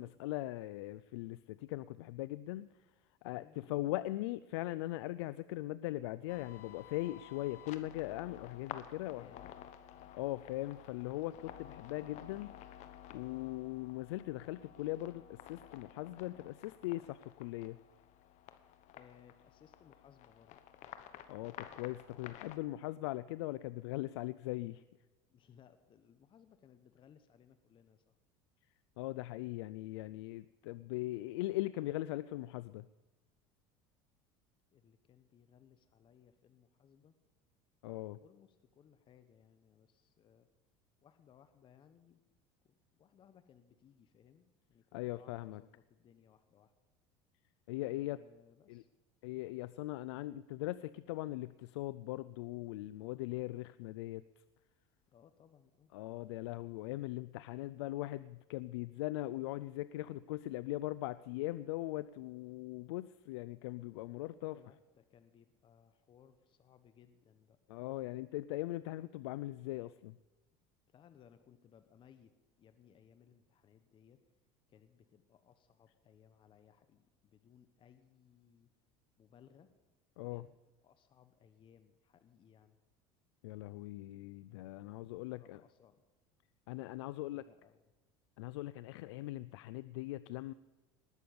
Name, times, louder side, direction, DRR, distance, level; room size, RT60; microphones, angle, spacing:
voice 1, 0.0-2.7 3.2-9.2 10.1-12.5 13.1-17.8 21.3-24.8 29.0-32.9 37.8-38.2 44.9-45.6 47.7-48.2 48.7-48.8 49.2-54.2 55.9-64.6 67.7-70.2 80.2-80.5 83.4-85.6 86.7-87.4 88.4-90.5, left 17 dB, 90° left, 16 dB, 0.4 m, -40 dB
voice 2, 3.2-3.7 9.1-9.5 18.9-20.5 25.3-28.2 34.7-37.1 38.2-40.5 41.0-42.3 42.6-46.7 47.9-48.9 55.1-55.9 64.2-67.6 70.9-72.3 72.6-74.2 74.7-78.7 79.2-79.7 80.2-80.6 80.8-82.8 85.4-85.9 86.9-87.8, left 8 dB, 35° left, 10 dB, 1.0 m, -64 dB
sound 1, 6.3-22.6, left 11 dB, 60° left, 1.2 m, -53 dB
19.5 x 7.0 x 8.5 m, 1.1 s
supercardioid pair, 110°, 14 cm